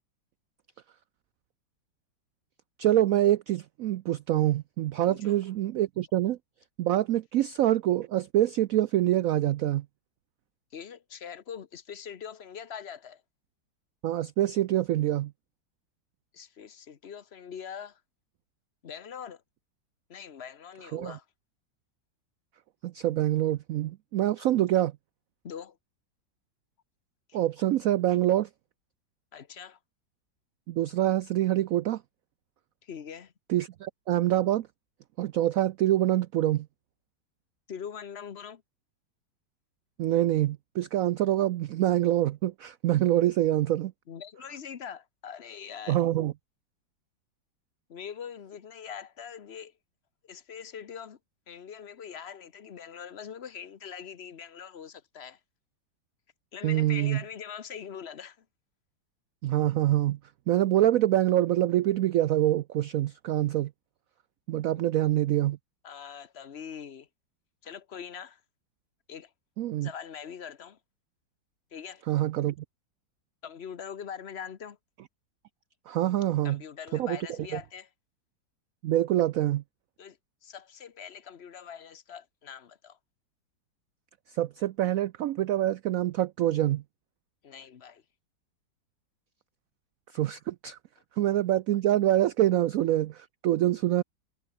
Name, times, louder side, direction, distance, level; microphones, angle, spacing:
voice 1, 2.8-6.4 6.8-9.8 14.0-15.3 20.9-21.2 22.8-24.9 27.3-28.5 30.7-32.0 33.5-34.7 35.2-36.7 40.0-43.9 45.9-46.3 56.6-57.2 59.4-60.2 60.5-63.7 64.5-65.6 69.6-69.9 72.1-72.5 75.9-76.6 76.9-77.2 78.8-79.6 84.4-86.8 90.1-90.8 91.2-94.0, right 13 dB, 90° right, 0.7 m, -25 dB
voice 2, 5.1-5.4 10.7-13.2 16.3-18.0 18.8-19.4 20.1-21.2 25.4-25.8 27.3-27.4 29.3-29.8 32.8-33.3 37.7-38.6 44.1-46.0 47.9-49.7 50.2-51.2 51.5-55.4 56.5-58.4 64.7-64.8 65.8-67.1 67.6-68.4 69.1-69.3 69.8-70.8 71.7-72.0 73.4-74.8 76.4-77.9 80.0-83.0 87.4-88.0, left 7 dB, 40° left, 1.1 m, -42 dB
omnidirectional pair, 2.0 m